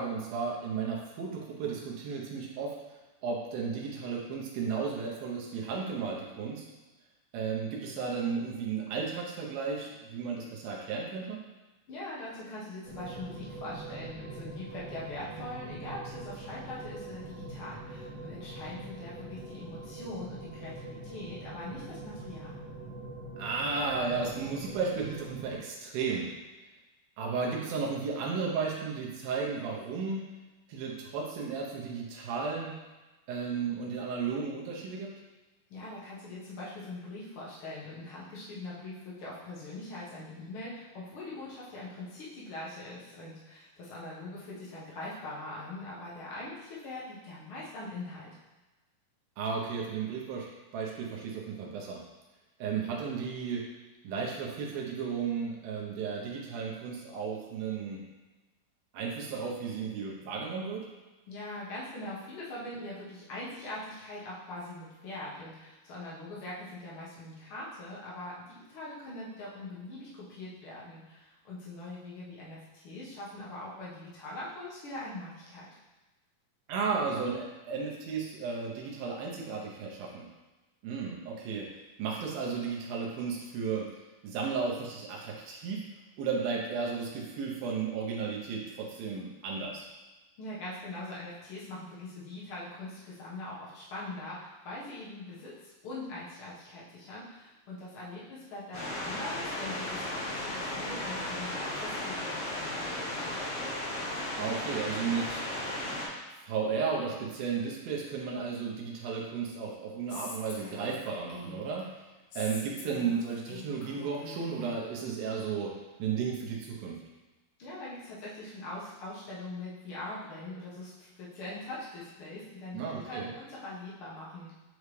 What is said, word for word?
Und zwar in meiner Fotogruppe diskutieren wir ziemlich oft, ob denn digitale Kunst genauso wertvoll ist wie handgemalte Kunst. Ähm, gibt es da dann irgendwie einen Alltagsvergleich, wie man das besser erklären könnte? Ja, dazu kannst du dir zum Beispiel Musik vorstellen. Also die bleibt ja wertvoll, egal ob es jetzt auf Schallplatte ist oder digital. Und entscheidend sind ja wirklich die Emotionen und die Kreativität, aber nicht das Material. Ah, ja, das Musikbeispiel hilft auf jeden Fall extrem. Aber gibt es da noch irgendwie andere Beispiele, die zeigen, warum viele trotzdem eher zu digitalen ähm, und den analogen Unterschiede gibt? Ja, da kannst du dir zum Beispiel so einen Brief vorstellen. Und ein handgeschriebener Brief wirkt ja auch persönlicher als eine E-Mail, obwohl die Botschaft ja im Prinzip die gleiche ist. Und das Analoge fühlt sich dann greifbarer an, aber der eigentliche Wert liegt ja meist am Inhalt. Ah, okay, für den Briefbeispiel verstehe ich es auf jeden Fall besser. Ähm, hat denn die leichte Vervielfältigung ähm, der digitalen Kunst auch einen Einfluss darauf, wie sie irgendwie wahrgenommen wird? Ja, ganz genau. Viele verbinden ja wirklich Einzigartigkeit auch quasi mit Wert. Und so analoge Werke sind ja meist Unikate, aber digitale können dann wiederum beliebig kopiert werden. Und so neue Wege wie N F Ts schaffen aber auch bei digitaler Kunst wieder Einmaligkeit. Ah, also N F Ts äh, digitale Einzigartigkeit schaffen. Hm, okay. Macht es also digitale Kunst für Sammler auch richtig attraktiv oder bleibt eher so das Gefühl von Originalität trotzdem anders? Ja, ganz genau. So N F Ts machen wirklich so digitale Kunst für Sammler auch oft spannender, weil sie eben Besitz und Einzigartigkeit sichern. Und das Erlebnis bleibt dann anders, wenn sie Okay, also mit V R oder speziellen Displays könnte man also digitale Kunst auch auf irgendeine Art und Weise greifbarer machen, oder? Ähm, Gibt es denn solche Technologien überhaupt schon oder ist es eher so ein Ding für die Zukunft? Ja, da gibt es tatsächlich schon Aus Ausstellungen mit V R-Brillen oder so speziellen Touch-Displays, die dann Ah, digitale okay. Kunst auch erlebbar machen.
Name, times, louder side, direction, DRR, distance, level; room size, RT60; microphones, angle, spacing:
voice 1, 0.0-2.7 3.2-6.6 7.3-11.4 23.4-26.3 27.2-30.3 30.7-32.7 33.3-35.2 49.4-50.5 50.7-52.0 52.6-53.6 54.0-58.0 58.9-60.9 76.7-80.3 80.8-81.7 82.0-83.9 84.2-85.8 86.2-89.9 104.4-105.4 106.4-111.9 112.4-117.0 122.7-123.3, right 5 dB, 75° right, -2 dB, 2.6 m, -34 dB
voice 2, 11.9-22.5 35.7-48.3 61.3-75.6 90.4-103.4 117.6-124.5, left 2 dB, 70° left, -7 dB, 1.2 m, -42 dB
sound 1, 12.8-25.6, right 2 dB, 45° right, 1.4 m, -43 dB
sound 2, 98.7-106.1, left 1 dB, 55° left, 1.8 m, -35 dB
Female speech woman speaking, 110.1-111.8 112.3-114.8, left 4 dB, 85° left, 1.6 m, -44 dB
9.2 x 3.2 x 3.3 m, 1.2 s
omnidirectional pair, 4.6 m